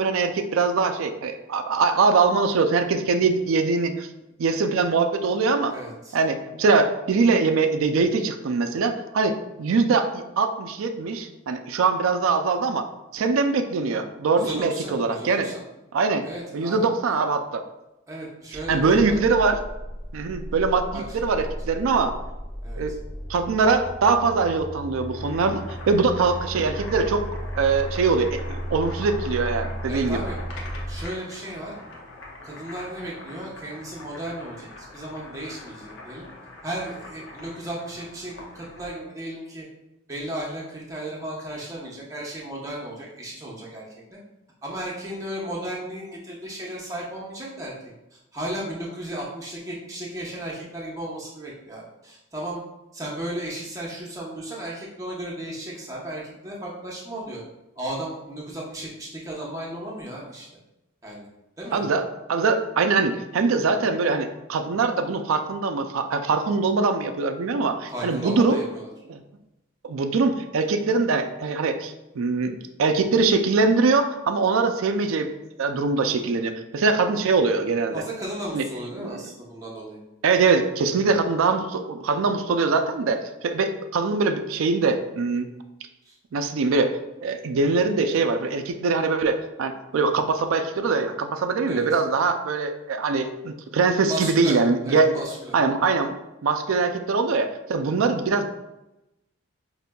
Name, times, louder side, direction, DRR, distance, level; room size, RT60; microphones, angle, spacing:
voice 1, 0.0-4.1 4.4-5.7 6.1-12.9 13.1-15.5 15.9-16.2 16.5-17.6 18.7-19.6 20.1-22.1 22.8-22.9 23.3-27.2 27.6-30.3 61.7-68.6 69.1-69.2 69.8-75.3 75.6-77.9 78.5-78.6 79.0-79.2 80.2-85.5 86.3-86.9 87.2-95.1 95.5-96.1 96.4-98.5, right 4 dB, 80° right, 8 dB, 0.4 m, -22 dB
voice 2, 5.7-6.2 14.3-15.6 16.2-17.2 18.1-19.2 20.9-21.5 22.6-22.8 29.9-30.4 30.9-31.7 32.4-36.3 36.6-39.7 40.1-43.8 44.1-44.2 44.6-47.7 48.1-52.6 52.9-57.4 57.8-60.5 61.0-61.3 61.6-61.8 67.9-68.9 77.9-80.0 86.0-86.1 91.7-92.0 94.1-95.6, right 1 dB, 15° right, -4 dB, 0.7 m, -35 dB
sound 1, 18.5-31.1, equal, 10° left, 1.0 m, -35 dB
Boiling, 24.9-39.0, left 2 dB, 65° left, 0.8 m, -43 dB
5.1 x 2.6 x 2.2 m, 0.93 s
head